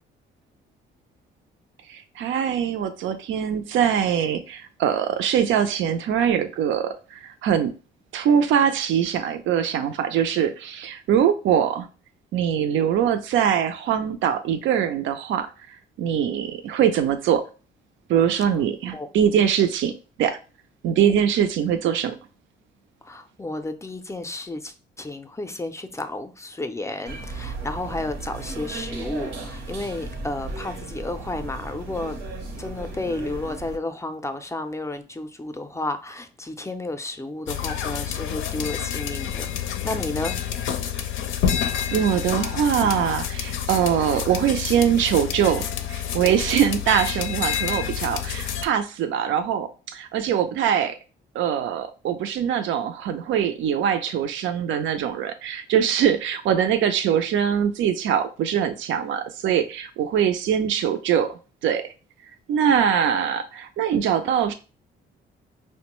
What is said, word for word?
嗨，我昨天在呃睡觉前突然有个很突发奇想一个想法，就是如果你流落在荒岛一个人的话，你会怎么做？比如说你第一件事情，对啊，你第一件事情会做什么？我的第一件事情会先去找水源，然后还有找些食物，因为呃怕自己饿坏嘛。如果真的被流落在这个荒岛上，没有人救助的话，几天没有食物的话，真的是会丢了性命的。那你呢？我的话，呃，我会先求救，我会先大声呼喊，可能我比较怕死吧，然后而且我不太。呃，我不是那种很会野外求生的那种人，就是我的那个求生技巧不是很强嘛，所以我会先求救。对，那那你找到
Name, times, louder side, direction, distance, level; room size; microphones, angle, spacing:
voice 1, 1.9-7.7 8.1-11.9 12.3-17.4 18.1-20.4 20.8-22.2 41.9-51.0 51.3-61.8 62.5-64.5, right 8 dB, 70° right, 0.4 m, -23 dB
voice 2, 23.1-24.7 25.0-32.2 32.6-40.4, left 2 dB, 15° left, 0.4 m, -32 dB
sound 1, 27.0-33.8, right 2 dB, 90° right, 0.8 m, -35 dB
sound 2, 37.5-48.7, left 9 dB, 80° left, 0.5 m, -28 dB
5.0 x 2.1 x 3.0 m
cardioid pair, 90°, 20 cm